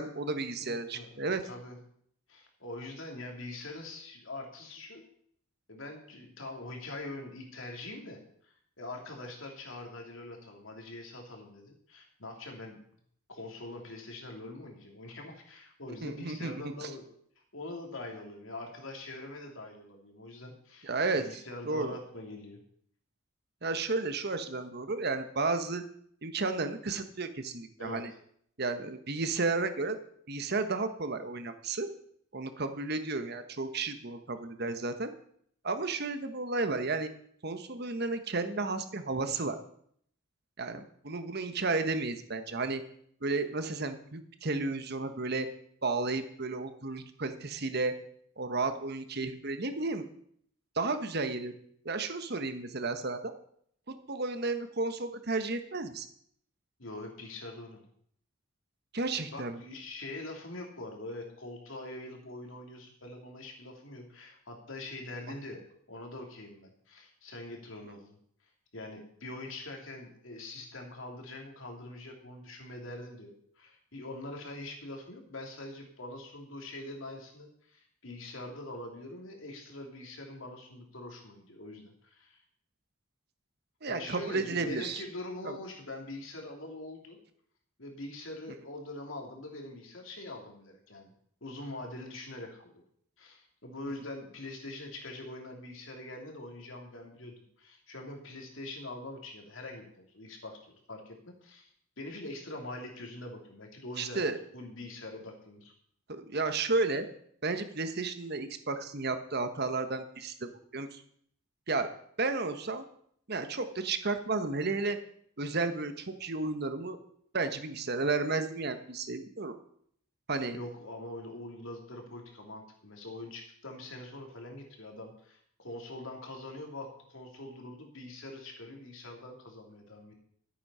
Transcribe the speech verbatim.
o da bilgisayara çıktı. Evet. Tabii. O yüzden ya bilgisayarın artısı şu. Ben tam o hikaye oyunun ilk tercihim de. E arkadaşlar çağırdı, hadi LoL atalım, hadi C S atalım dedi. Ne yapacağım ben, konsoldan PlayStation'da LoL mu oynayacağım? Oynayamam. O yüzden bilgisayardan da ona da dahil oluyorum. Ya arkadaş çevreme de dahil olabiliyorum. O yüzden ya evet, bilgisayardan atma geliyor. Ya şöyle, şu açıdan doğru. Yani bazı imkanlarını kısıtlıyor kesinlikle. Evet. Hani yani bilgisayara göre bilgisayar daha kolay oynaması. Onu kabul ediyorum yani. Çoğu kişi bunu kabul eder zaten. Ama şöyle de bir olay var. Yani konsol oyunlarının kendine has bir havası var. Yani bunu bunu inkar edemeyiz bence. Hani böyle nasıl desem, büyük bir televizyona böyle bağlayıp böyle o görüntü kalitesiyle o rahat oyun keyfi, böyle ne bileyim daha güzel gelir. Ya şunu sorayım mesela sana da. Futbol oyunlarını konsolda tercih etmez misin? Yok, hep bilgisayarda oynuyorum. Gerçekten. Bak, şeye lafım yok bu arada. Evet, koltuğa yayılıp oyun oynuyorsun falan, ona hiçbir lafım yok. Hatta şey derdin de yok. Ona da okeyim ben. Sen getir onu oğlum. Yani bir oyun çıkarken e, sistem kaldıracak mı kaldırmayacak mı onu düşünme derdin de yok. Onlara falan hiçbir lafım yok. Ben sadece bana sunduğu şeylerin aynısını bilgisayarda da alabiliyorum ve ekstra bilgisayarın bana sundukları hoşuma gidiyor. O yüzden. Yani kabul edilebilir. Benim durumum olmuş ki ben bilgisayar alalı oldu. Ve bilgisayarı o döneme aldığımda benim bilgisayar şey aldım bilerek, yani uzun vadeli düşünerek aldım. Bu yüzden PlayStation'a çıkacak oyunlar bilgisayara geldiğinde de oynayacağımı ben biliyordum. Şu an ben PlayStation almam için ya da herhangi bir konsol, Xbox oldu fark etmez, benim için ekstra maliyet gözüne bakıyorum. Belki de o yüzden işte, bu bilgisayar odaklıyımdır. Ya şöyle, bence PlayStation'da Xbox'ın yaptığı hatalardan birisi de bu, biliyor musun? Ya ben olsam yani çok da çıkartmazdım. Hele hele özel böyle çok iyi oyunlarımı bence bilgisayara vermezdim yani, bilgisayarı biliyorum. Hani yok ama öyle uyguladıkları politika mantıklı. Mesela oyun çıktıktan bir sene sonra falan getiriyor adam. Konsoldan kazanıyor, bak konsol duruldu, bilgisayarı çıkarıyor, bilgisayardan kazanmaya devam ediyor.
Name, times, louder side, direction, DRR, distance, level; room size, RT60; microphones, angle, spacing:
voice 1, 0.0-1.4 16.0-16.9 20.8-22.0 23.6-25.8 26.2-28.1 28.6-30.0 30.3-31.9 32.3-35.1 35.6-37.1 37.4-39.6 40.6-42.8 43.2-45.5 45.8-47.9 48.4-50.1 50.8-51.5 51.8-53.3 53.9-56.1 58.9-59.6 83.8-85.0 85.4-85.6 104.0-104.4 106.1-107.0 107.4-111.0 111.7-111.9 112.2-112.8 113.3-115.0 115.4-117.0 117.3-119.5 120.3-120.6, right 3 dB, 50° right, 9 dB, 1.2 m, -32 dB
voice 2, 0.6-1.8 2.3-5.1 5.7-12.8 13.3-17.0 17.5-22.6 27.8-28.0 56.8-57.8 59.3-65.6 65.9-68.2 68.7-82.4 83.9-87.2 87.8-91.1 91.4-92.7 93.2-104.2 104.5-105.7 120.5-130.1, left 2 dB, 70° left, 1 dB, 3.0 m, -44 dB
13.0 x 8.6 x 5.6 m, 0.66 s
head